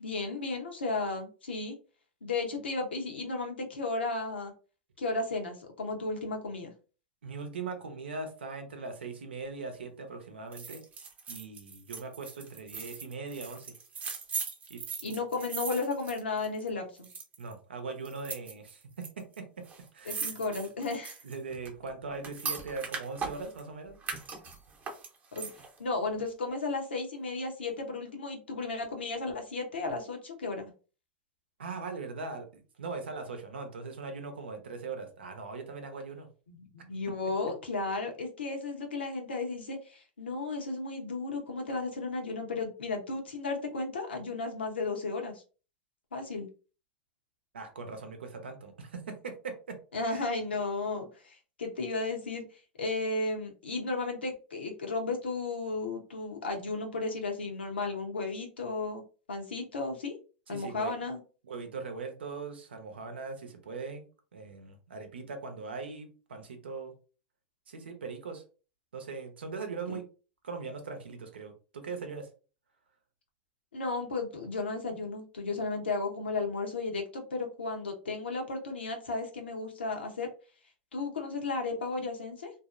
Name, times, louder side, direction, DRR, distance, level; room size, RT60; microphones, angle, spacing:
voice 1, 0.0-1.8 2.2-4.5 5.0-6.7 15.0-17.1 20.1-21.2 25.3-25.5 25.8-30.7 36.5-45.4 46.1-46.5 49.9-52.5 52.8-59.0 59.3-60.1 60.5-61.2 69.9-70.0 73.7-80.3 80.9-82.5, left 3 dB, 85° left, 3 dB, 0.7 m, -34 dB
voice 2, 7.2-10.8 11.3-13.7 14.7-14.8 17.4-19.7 19.9-20.3 21.2-24.0 31.6-36.3 47.5-49.8 50.1-50.2 60.5-60.9 61.4-64.0 64.3-66.9 67.7-68.4 68.9-70.0 70.4-72.3, right 4 dB, 85° right, 6 dB, 0.7 m, -40 dB
sound 1, 10.5-16.7 17.0-17.5 18.0-19.1 19.3-19.4 19.6-23.6 24.0-25.8 26.2-26.3, right 5 dB, 30° right, 0.7 m, -39 dB
2.5 x 2.0 x 2.4 m, 0.36 s
hypercardioid pair, 100°, 6 cm